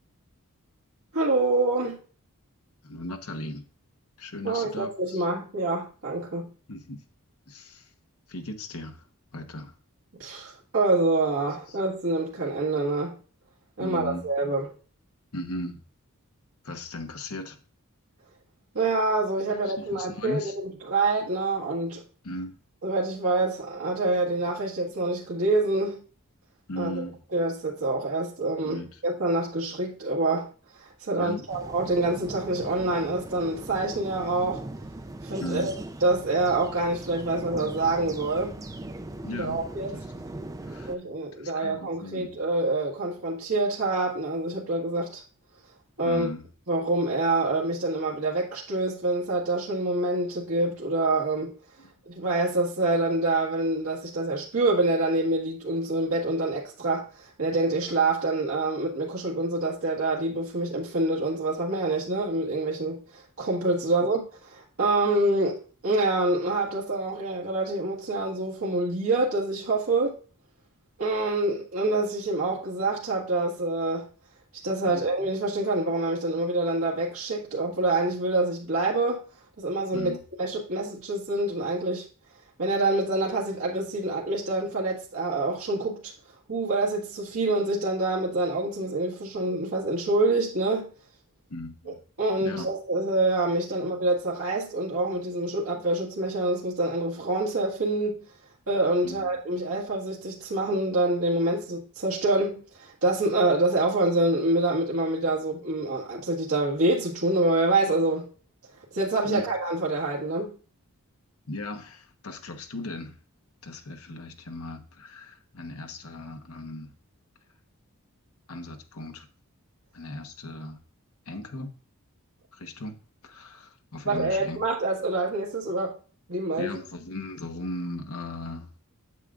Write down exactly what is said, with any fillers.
Hallo. Hallo Nathalie, schön, dass Ja, du ich da setze mich bist. mal. Ja, danke. Wie geht's dir heute? Also, das nimmt kein Ende, ne? Immer Mhm. dasselbe. Mhm. Was ist denn passiert? Ja, also ich habe ja Ist letztes noch was Mal erzählt mit Neues? dem Streit, ne? Und Mhm. soweit ich weiß, hat er ja die Nachricht jetzt noch nicht gelesen. Also, Mhm. der ist jetzt auch erst ähm, Blöd. gestern Nacht geschickt, aber dass er dann Mhm. auch den ganzen Tag nicht online ist, dann ein Zeichen ja auch, finde ich, Mhm. dass er auch gar nicht vielleicht weiß, was er sagen soll. Ja, Darauf jetzt. Wo ich ihn das da ja kann gut konkret sein. äh, äh, konfrontiert habe. Ne? Also ich habe da gesagt, ähm, Mhm. warum er äh, mich dann immer wieder wegstößt, wenn es halt da schon Momente gibt. Oder ähm, ich weiß, dass er dann da, wenn, dass ich das ja spüre, wenn er da neben mir liegt und so im Bett und dann extra, wenn er denkt, ich schlafe, dann äh, mit mir kuschelt und so, dass der da Liebe für mich empfindet und sowas macht man ja nicht, ne? Mit irgendwelchen Kumpels oder so. Ähm, ja, und habe das dann auch ja, relativ emotional so formuliert, dass ich hoffe, ähm, und dass ich ihm auch gesagt habe, dass äh, ich das halt irgendwie nicht verstehen kann, warum er mich dann immer wieder dann da wegschickt, obwohl er eigentlich will, dass ich bleibe. Dass immer so Mhm. Mixed Mes- Messages sind und eigentlich, wenn er dann mit seiner passiv-aggressiven Art mich dann verletzt, äh, auch schon guckt, huh, war das jetzt zu viel und sich dann da mit seinen Augen zumindest irgendwie schon fast entschuldigt, ne? Mhm. Und Ja. dass, dass er ja, mich dann immer wieder zerreißt und auch mit diesem Schu- Abwehrschutzmechanismus dann andere Frauen zu erfinden äh, und Mhm. halt um mich eifersüchtig zu machen, dann den Moment zu zerstören, dass, äh, dass er aufhören soll, mir damit immer wieder so äh, absichtlich da weh zu tun. Aber wer weiß, also bis jetzt habe ich ja Mhm. keine Antwort erhalten, ne? Ja, was glaubst du denn? Das wäre vielleicht ja mal ein erster ähm, Ansatzpunkt, eine erste Enke, Richtung, auf Was er jetzt irgendwelche. macht als oder als nächstes oder wie Ja, meinst du? warum, warum, äh,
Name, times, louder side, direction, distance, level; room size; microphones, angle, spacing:
voice 1, 1.1-2.0 4.4-6.5 10.2-13.2 13.8-14.6 18.7-22.0 22.8-26.0 26.8-27.0 27.3-34.6 35.2-35.7 36.0-38.6 39.3-39.9 40.9-45.2 46.0-46.3 46.7-51.5 52.0-70.2 71.0-74.1 74.6-79.2 79.6-80.1 80.4-82.0 82.6-86.1 86.5-90.9 92.2-98.2 98.7-108.3 108.9-110.5 124.0-126.0 126.3-126.8, right 2 dB, 80° right, 1.6 m, -26 dB
voice 2, 2.8-3.7 4.2-5.2 6.7-7.0 7.5-7.9 8.3-9.1 9.3-9.8 11.7-11.8 13.8-14.3 15.3-15.8 16.6-17.6 19.5-20.6 22.2-22.6 26.7-27.2 28.6-29.0 31.2-31.4 35.4-35.8 39.2-39.7 39.9-40.1 40.6-41.0 41.3-42.4 46.0-46.4 63.8-63.9 74.9-75.1 79.9-80.2 91.5-92.0 92.4-92.7 93.7-93.8 99.0-99.4 109.2-109.5 111.5-113.2 113.6-116.9 118.5-119.3 119.9-120.8 121.3-121.7 122.5-124.6 126.6-128.7, left 1 dB, 75° left, 1.1 m, -37 dB
sound 1, 31.5-41.0, right 1 dB, 15° right, 0.4 m, -40 dB
8.7 x 7.3 x 2.4 m
head